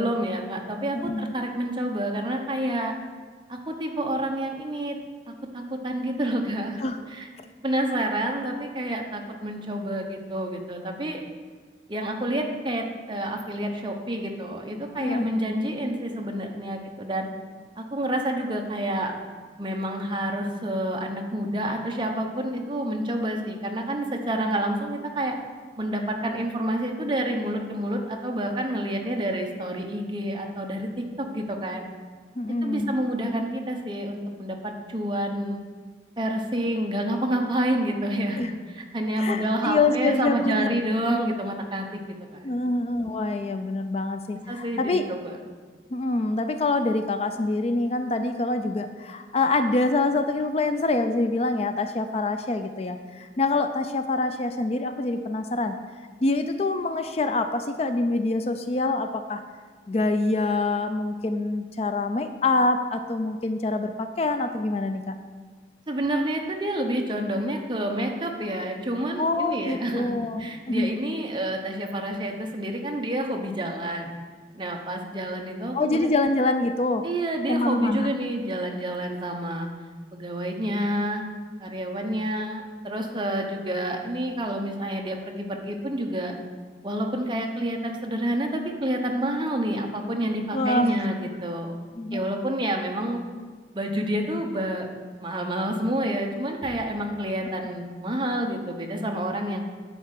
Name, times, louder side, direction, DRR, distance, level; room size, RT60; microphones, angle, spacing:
voice 1, 0.0-2.9 3.5-4.9 5.3-7.3 7.6-11.2 11.9-17.3 17.8-19.1 19.6-25.3 25.8-31.9 32.6-35.6 36.2-42.0 42.3-42.6 44.5-45.4 65.9-74.2 74.5-76.1 77.0-79.7 80.1-81.2 81.6-86.3 86.8-91.8 92.1-93.2 93.7-94.9 95.2-99.6, right 1 dB, 25° right, 2 dB, 0.9 m, -28 dB
voice 2, 0.9-1.3 6.8-7.0 15.0-15.3 32.4-33.0 38.4-38.5 39.2-40.7 41.1-41.2 42.4-45.0 45.9-55.8 56.2-59.4 59.9-65.1 69.2-70.9 75.7-77.0 77.5-78.1 90.5-90.9 92.0-92.2, left 2 dB, 35° left, 8 dB, 0.4 m, -25 dB
10.0 x 4.3 x 7.4 m, 1.5 s
head